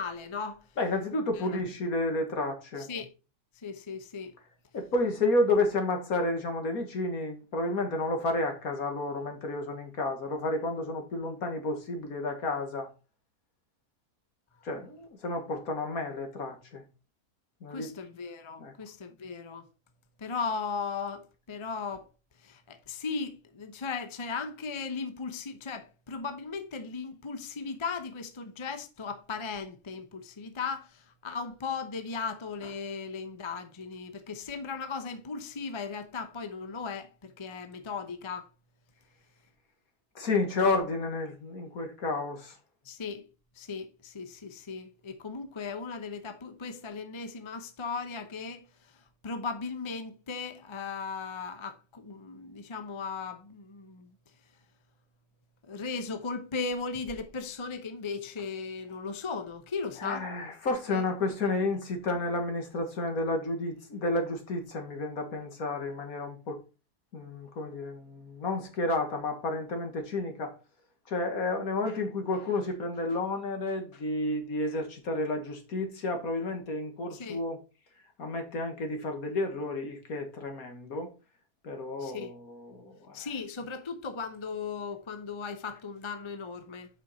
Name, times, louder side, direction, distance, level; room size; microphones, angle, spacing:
voice 1, 0.0-0.7 1.5-1.6 2.8-3.1 3.6-4.3 17.7-19.7 20.2-22.1 22.4-38.5 42.8-43.3 43.5-54.1 55.6-60.5 60.9-61.0 61.5-61.6 77.1-77.4 82.0-82.3 83.1-86.9, left 5 dB, 25° left, 0.7 m, -37 dB
voice 2, 0.8-2.9 4.7-12.9 14.6-16.8 17.6-17.9 18.6-18.7 40.2-42.6 60.0-66.6 67.1-70.6 71.1-77.6 78.2-81.1 81.6-83.3, left 2 dB, 70° left, 2.1 m, -31 dB
7.6 x 5.6 x 4.1 m
omnidirectional pair, 1.6 m